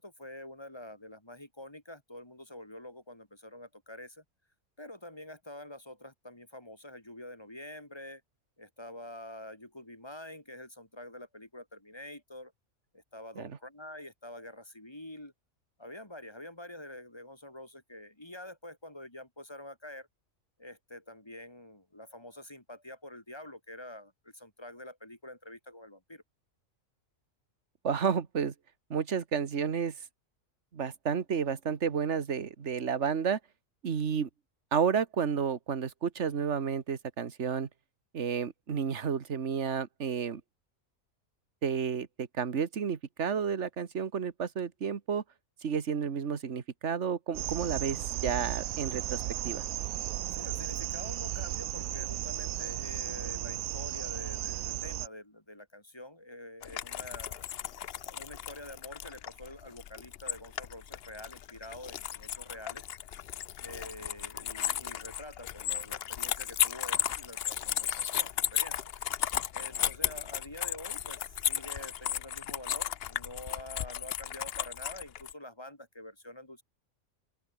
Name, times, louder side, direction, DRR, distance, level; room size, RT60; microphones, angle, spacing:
voice 1, 0.0-4.2 4.8-8.2 8.6-12.5 12.9-15.3 15.8-20.1 20.6-26.2 50.3-62.8 63.6-68.9 69.5-76.6, left 1 dB, 20° left, 4.0 m, -47 dB
voice 2, 27.8-28.5 28.9-30.0 30.7-33.4 33.8-34.3 34.7-37.7 38.1-40.4 41.6-45.2 45.6-49.6, right 6 dB, 55° right, 1.8 m, -31 dB
sound 1, 47.3-55.1, right 13 dB, 80° right, 1.1 m, -35 dB
sound 2, 56.6-75.3, left 10 dB, 55° left, 0.8 m, -35 dB
open air
omnidirectional pair, 1.4 m